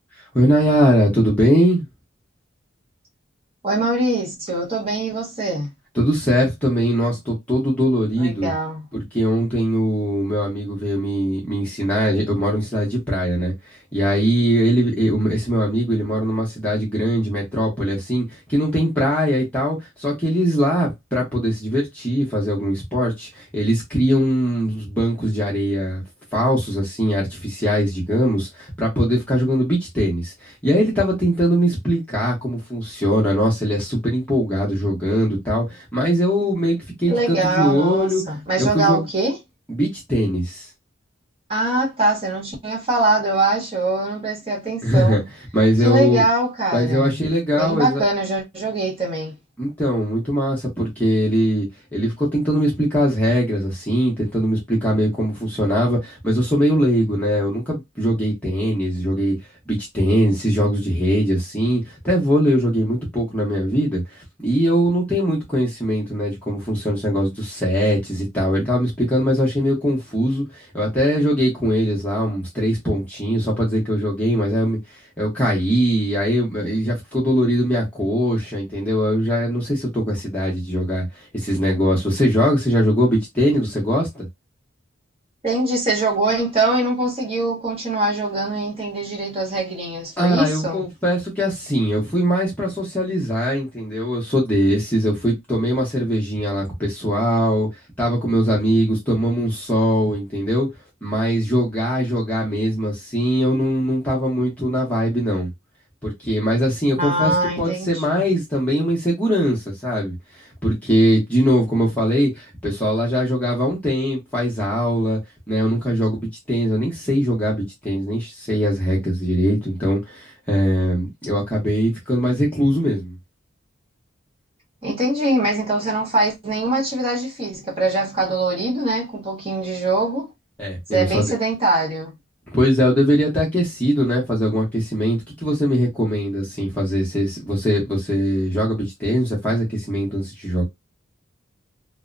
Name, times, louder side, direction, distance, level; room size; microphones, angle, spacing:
voice 1, 0.3-1.9 5.9-8.5 8.9-13.5 13.9-26.0 26.3-38.2 38.6-39.0 39.7-40.7 44.8-45.2 45.5-46.2 46.7-48.0 49.6-51.7 51.9-59.4 59.7-64.0 64.4-74.8 75.2-81.0 81.3-84.3 90.2-97.7 98.0-100.7 101.0-105.5 106.0-110.1 110.6-115.2 115.5-123.2 130.6-131.3 132.5-140.6, equal, 5° left, 0.9 m, -21 dB
voice 2, 3.6-5.7 8.2-8.8 37.1-39.4 41.5-45.3 45.8-47.1 47.5-49.3 85.4-90.8 107.0-108.2 124.8-130.3 130.9-132.1, right 2 dB, 30° right, 1.1 m, -22 dB
2.7 x 2.1 x 2.5 m
head